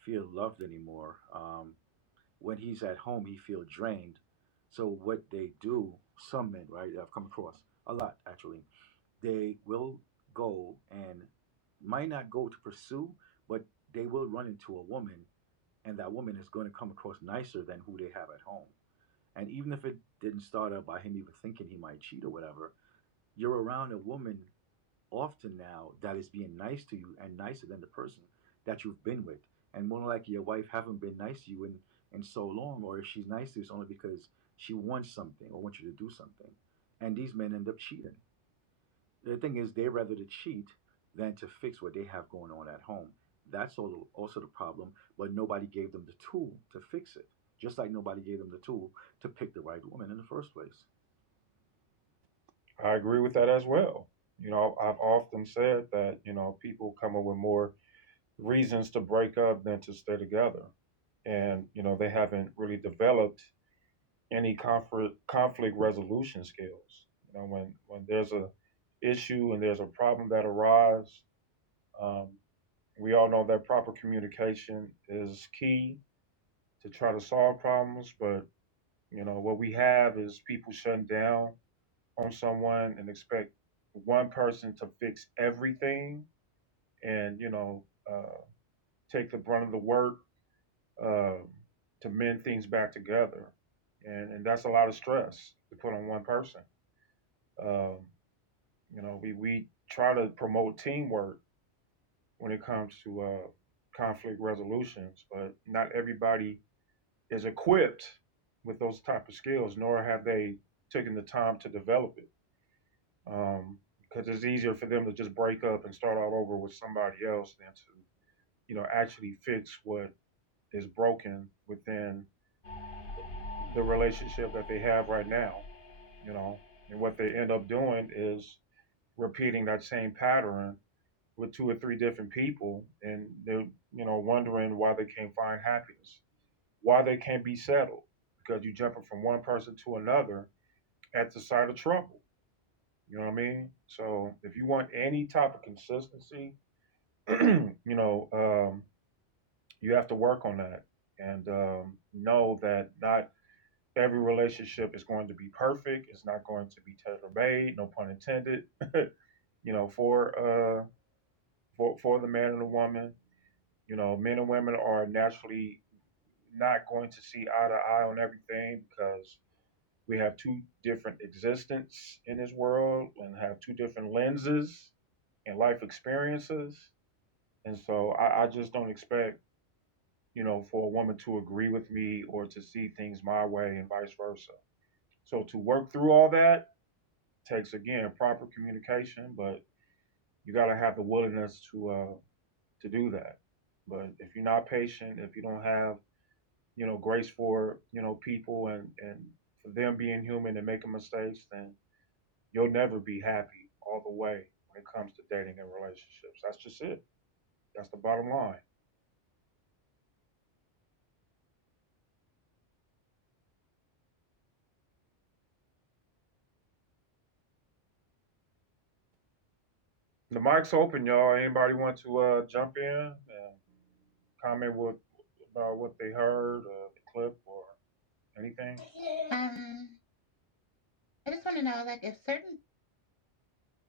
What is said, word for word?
feel loved anymore. Um, when he's at home, he feels drained. So what they do, some men, right, I've come across a lot actually, they will go and might not go to pursue, but they will run into a woman, and that woman is going to come across nicer than who they have at home. And even if it didn't start out by him even thinking he might cheat or whatever, you're around a woman often now that is being nice to you and nicer than the person that you've been with. And more likely your wife haven't been nice to you in, in so long, or if she's nice to you, it's only because she wants something or wants you to do something. And these men end up cheating. The thing is, they rather to cheat than to fix what they have going on at home. That's also the problem, but nobody gave them the tool to fix it. Just like nobody gave them the tool to pick the right woman in the first place. I agree with that as well. You know, I've often said that, you know, people come up with more reasons to break up than to stay together. And, you know, they haven't really developed any conflict conflict resolution skills. You know, when, when there's a issue and there's a problem that arises, um, we all know that proper communication is key to try to solve problems. But, you know, what we have is people shutting down on someone and expect one person to fix everything and, you know, uh, take the brunt of the work uh, to mend things back together. And, and that's a lot of stress to put on one person. Um, you know, we, we try to promote teamwork when it comes to uh, conflict resolutions, but not everybody is equipped with those type of skills, nor have they taken the time to develop it. Um, because it's easier for them to just break up and start all over with somebody else than to, you know, actually fix what is broken within the relationship that they have right now, you know. And what they end up doing is repeating that same pattern with two or three different people, and they're, you know, wondering why they can't find happiness, why they can't be settled, because you're jumping from one person to another at the sight of trouble. You know what I mean? So if you want any type of consistency, you know, um, you have to work on that and um, know that not every relationship is going to be perfect. It's not going to be tailor-made, no pun intended, you know, for, uh, for, for the man and the woman. You know, men and women are naturally not going to see eye to eye on everything because we have two different existences in this world and have two different lenses and life experiences. And so I, I just don't expect, you know, for a woman to agree with me or to see things my way and vice versa. So to work through all that takes, again, proper communication, but you got to have the willingness to uh, to do that. But if you're not patient, if you don't have, you know, grace for, you know, people and, and for them being human and making mistakes, then you'll never be happy all the way when it comes to dating and relationships. That's just it. That's the bottom line. The mic's open, y'all. Anybody want to uh, jump in and comment with, about what they heard, uh, the clip, or anything? Um, I just want to know, like, if certain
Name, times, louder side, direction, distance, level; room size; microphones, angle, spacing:
voice 1, 0.0-1.7 2.4-4.1 4.7-7.6 7.9-8.9 9.2-10.0 10.3-11.3 11.8-13.6 13.9-15.3 15.8-18.7 19.4-22.7 23.4-24.5 25.1-28.3 28.7-29.4 29.7-31.8 32.1-34.3 34.6-36.5 37.0-38.2 39.2-40.7 41.1-43.1 43.5-47.2 47.6-50.8, right 10 dB, 85° right, 0.9 m, -39 dB
voice 2, 52.8-54.0 54.4-57.7 58.4-60.7 61.3-63.3 64.3-67.0 67.3-68.5 69.0-71.0 71.9-72.4 73.0-76.0 76.9-78.4 79.1-81.5 82.2-83.4 83.9-86.2 87.0-87.8 88.1-88.4 89.1-90.1 91.0-91.5 92.0-93.5 94.0-95.5 95.8-96.6 97.6-98.1 98.9-99.6 99.9-101.4 102.4-103.5 103.9-106.6 107.3-108.1 108.6-110.6 110.9-112.3 113.3-113.8 114.1-117.7 118.7-120.1 120.7-122.2 123.6-125.6 126.2-126.6 126.9-128.5 129.2-130.7 131.4-136.2 136.8-138.0 138.4-140.4 141.1-142.2 143.1-146.5 147.3-148.8 149.8-150.8 151.2-153.3 154.0-156.7 157.0-158.6 158.9-159.1 159.6-160.9 161.8-163.1 163.9-165.7 166.5-169.2 170.1-174.8 175.5-176.8 177.6-179.3 180.4-184.5 185.3-186.6 187.5-189.6 190.5-192.2 192.8-193.3 193.9-196.0 196.8-199.3 199.6-201.7 202.5-204.4 204.9-205.9 206.4-207.0 207.7-208.6 220.3-223.5 224.4-224.9 225.5-226.9 227.1-227.7 228.4-228.8, right 5 dB, 50° right, 0.7 m, -30 dB
sound 1, 122.6-128.1, left 2 dB, 55° left, 0.9 m, -42 dB
voice 3, 228.8-230.0 231.3-232.6, left 3 dB, 35° left, 0.5 m, -35 dB
4.1 x 2.2 x 3.4 m
omnidirectional pair, 1.2 m